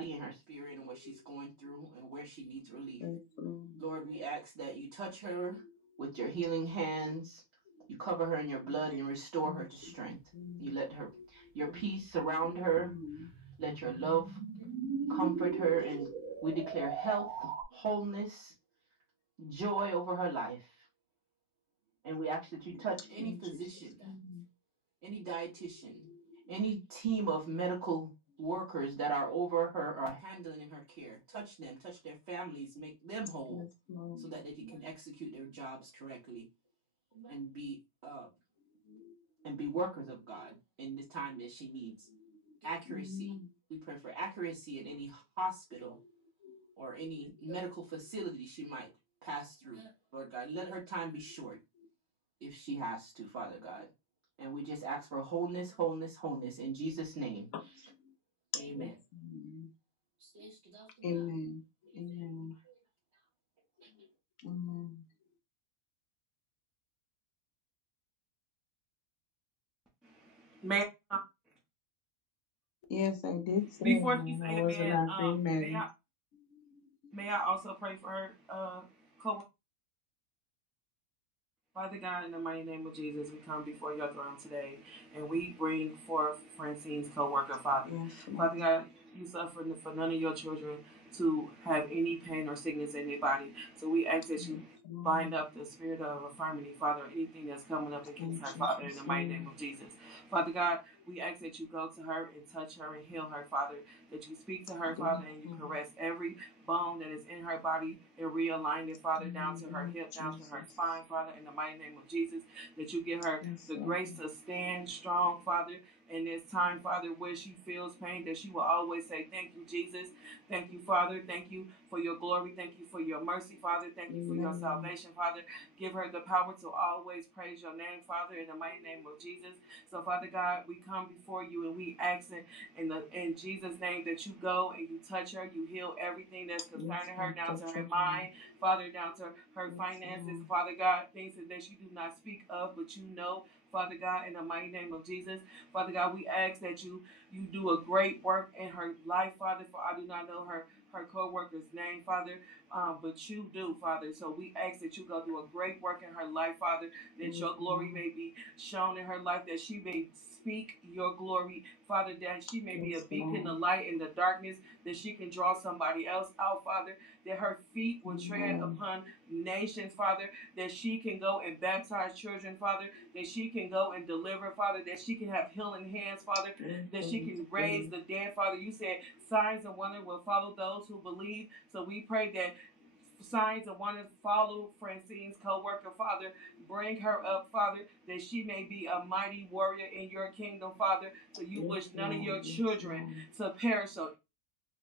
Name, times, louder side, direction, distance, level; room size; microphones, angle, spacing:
voice 1, 0.0-3.0 3.8-5.6 6.0-7.4 7.9-10.2 10.6-13.3 13.6-14.7 15.1-16.1 16.4-18.5 19.4-20.8 22.0-24.1 25.0-26.1 26.5-28.1 28.4-33.6 34.2-36.4 37.1-37.8 38.0-38.3 39.4-42.1 42.6-43.3 43.7-46.0 46.8-48.9 49.2-51.6 52.4-53.9 54.4-57.9 58.5-59.0 60.2-61.3 62.7-62.8 63.8-63.9, right 4 dB, 50° right, 1.1 m, -38 dB
voice 2, 0.8-1.2 1.7-1.8 3.0-3.8 10.3-10.7 12.8-13.2 24.0-24.4 26.3-26.4 33.5-34.3 38.9-39.1 42.9-43.4 46.4-46.6 47.0-47.1 58.7-59.7 61.0-61.6 61.9-62.5 64.4-65.0 72.9-75.8 76.7-77.3 87.9-88.5 94.4-94.6 94.8-95.3 98.2-98.7 99.1-99.5 104.9-105.2 105.5-105.6 109.2-109.9 110.2-110.6 113.4-114.0 120.3-120.4 124.1-124.9 129.4-129.5 136.7-138.2 139.3-139.4 139.7-140.5 157.2-158.0 162.7-163.6 168.0-168.8 176.6-177.3 177.6-177.9 191.5-193.2, left 6 dB, 70° left, 1.0 m, -39 dB
sound 1, 12.7-17.6, right 6 dB, 90° right, 1.3 m, -38 dB
voice 3, 73.8-75.3 75.6-75.9 77.1-78.8 79.2-79.4 81.8-94.8 95.0-100.8 101.1-113.4 113.7-115.8 116.1-121.7 121.9-139.3 139.6-143.4 143.7-150.6 150.9-160.1 160.4-182.7 183.3-194.2, right 2 dB, ahead, 0.3 m, -36 dB
4.1 x 2.1 x 2.5 m
omnidirectional pair, 1.5 m